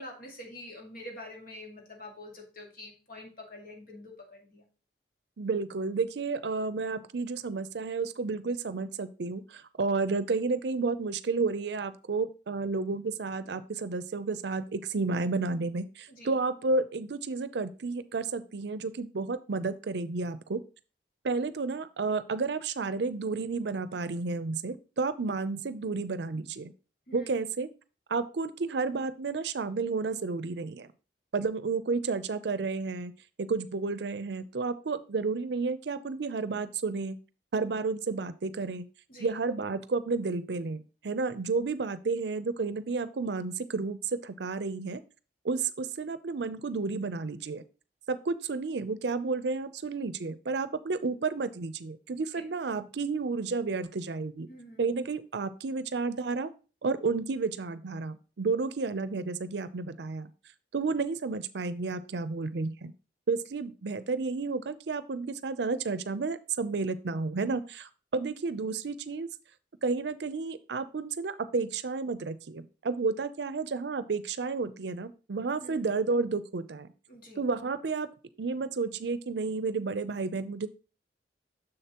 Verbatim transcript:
आपने सही अ, मेरे बारे में मतलब आप बोल सकते हो कि पॉइंट पकड़ लिया, एक बिंदु पकड़ लिया। बिल्कुल, देखिए अ, मैं आपकी जो समस्या है उसको बिल्कुल समझ सकती हूँ और कहीं न कहीं बहुत मुश्किल हो रही है आपको अ, लोगों के साथ, आपके सदस्यों के साथ एक सीमाएँ बनाने में। तो जी, आप एक दो चीज़ें करती हैं कर सकती हैं जो कि बहुत मदद करेगी आपको। पहले तो ना अ, अगर आप शारीरिक दूरी नहीं बना पा रही हैं उनसे, तो आप मानसिक दूरी बना लीजिए। वो हुँ, कैसे? आपको उनकी हर बात में ना शामिल होना ज़रूरी नहीं है। मतलब वो कोई चर्चा कर रहे हैं या कुछ बोल रहे हैं, तो आपको ज़रूरी नहीं है कि आप उनकी हर बात सुनें, हर बार उनसे बातें करें या जी, हर बात को अपने दिल पे लें, है ना? जो भी बातें हैं, जो कहीं न कहीं आपको मानसिक रूप से थका रही हैं, उस उससे ना अपने मन को दूरी बना लीजिए। सब कुछ सुनिए, वो क्या बोल रहे हैं आप सुन लीजिए, पर आप अपने ऊपर मत लीजिए क्योंकि फिर जी। ना आपकी ही ऊर्जा व्यर्थ जाएगी। हुँ, हुँ, कहीं न कहीं आपकी विचारधारा और उनकी विचारधारा, दोनों की अलग है जैसा कि आपने बताया, तो वो नहीं समझ पाएँगे आप क्या बोल रही हैं। तो इसलिए बेहतर यही होगा कि आप उनके साथ ज़्यादा चर्चा में सम्मिलित ना हों, है ना? और देखिए दूसरी चीज़, कहीं न कहीं आप उनसे ना अपेक्षाएँ मत रखिए। अब होता क्या है जहाँ अपेक्षाएँ होती है ना, वहाँ फिर हुँ, दर्द और दुःख होता है। जी, तो वहाँ पे आप ये मत सोचिए कि नहीं मेरे बड़े भाई-बहन मुझे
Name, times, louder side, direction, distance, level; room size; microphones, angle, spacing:
voice 1, 0.0-4.6 16.1-16.4 27.1-27.3 39.1-39.3 52.3-52.4 54.5-54.8 75.6-75.8 77.1-77.4, left 1 dB, 55° left, 2.0 m, -46 dB
voice 2, 5.4-20.6 21.2-26.7 27.1-27.7 28.1-30.9 31.3-33.1 33.4-37.2 37.5-38.9 39.2-45.0 45.4-47.6 48.1-54.5 54.8-56.5 56.8-60.3 60.7-62.9 63.3-69.3 69.8-76.9 77.4-78.1 78.4-80.7, right 4 dB, 70° right, 0.5 m, -31 dB
6.9 x 6.7 x 2.9 m
head